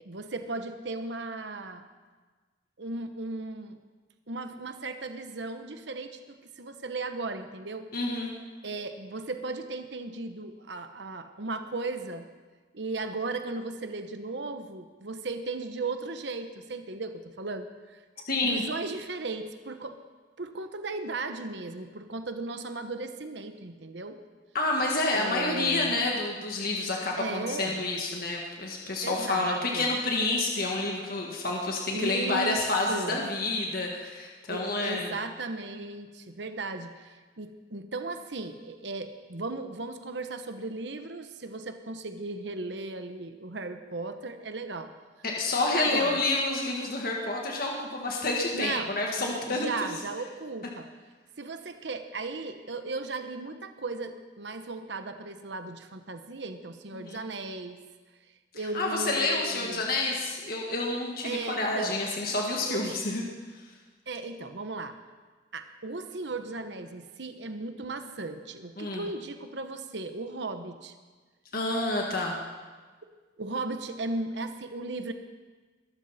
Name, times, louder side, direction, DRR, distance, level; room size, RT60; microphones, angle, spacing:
voice 1, 0.0-1.8 2.8-3.8 4.3-7.9 8.6-12.3 12.7-20.0 20.4-24.2 25.1-26.0 27.2-27.8 29.0-29.9 31.9-33.3 34.5-44.9 45.7-46.2 48.5-50.9 51.4-57.8 58.5-60.0 61.2-62.0 62.7-63.0 64.1-65.0 65.5-70.9 73.4-75.1, right 3 dB, 70° right, 7 dB, 1.1 m, -36 dB
voice 2, 7.9-8.3 18.3-18.6 24.5-35.1 45.2-49.7 56.9-57.2 58.7-63.2 68.8-69.1 71.5-72.4, left 2 dB, 55° left, -1 dB, 1.7 m, -29 dB
21.5 x 13.0 x 4.3 m, 1.4 s
head